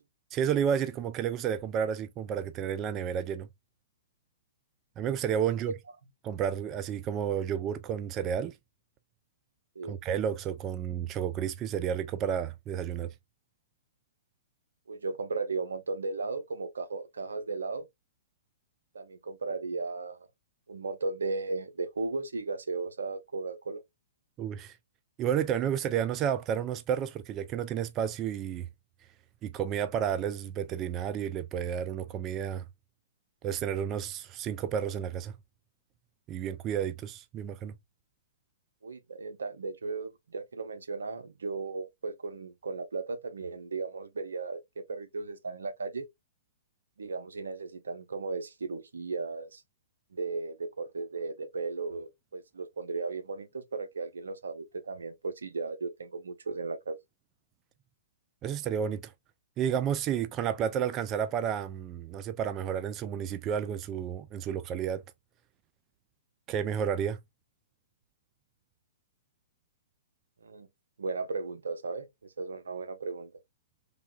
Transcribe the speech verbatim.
Si eso le iba a decir, como que le gustaría comprar así como para que tener en la nevera lleno. A mí me gustaría Bonjour, comprar así como yogur con cereal, con Sí. Kellogg's o con Choco Crispy, sería rico para desayunar. Uy, yo compraría un montón de helado, como cajo- cajas de helado. También compraría un montón de, de jugos y gaseosa Coca-Cola. Uy. Y bueno, y también me gustaría, no sé, adoptar a unos perros, porque ya que uno tiene espacio y, y comida para darles veterinario y le puede dar uno comida, entonces tener unos cinco perros en la casa y bien cuidaditos, me imagino. Uy, eh, ta- de hecho, ya que lo menciona, yo pues con, con la plata también, digamos, vería qué perritos están en la calle, digamos, si necesitan como de cirugías, de, de cortes de, de pelo, pues los pondría bien bonitos para que alguien los adopte también, por si ya yo tengo muchos en la casa. Eso estaría bonito. Y digamos, si con la plata le alcanzara para, mm, no sé, para mejorar en su municipio algo, en su, en su localidad, ¿qué mejoraría? Mm, buena pregunta, ¿sabe? Esa es una buena pregunta.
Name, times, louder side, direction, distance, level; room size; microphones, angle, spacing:
voice 1, 0.3-3.5 5.0-5.7 6.2-8.5 9.9-13.1 24.4-24.8 25.2-28.7 29.4-32.6 33.4-35.3 36.3-37.8 58.4-59.1 59.6-65.0 66.5-67.2, right 8 dB, 30° right, 0.3 m, -31 dB
voice 2, 14.9-17.9 18.9-20.2 20.7-23.8 38.8-46.1 47.0-49.6 50.1-57.0 70.4-70.7 71.0-72.1 72.4-73.3, right 4 dB, 85° right, 0.6 m, -36 dB
3.4 x 2.3 x 2.2 m
hypercardioid pair, 130°, 0 cm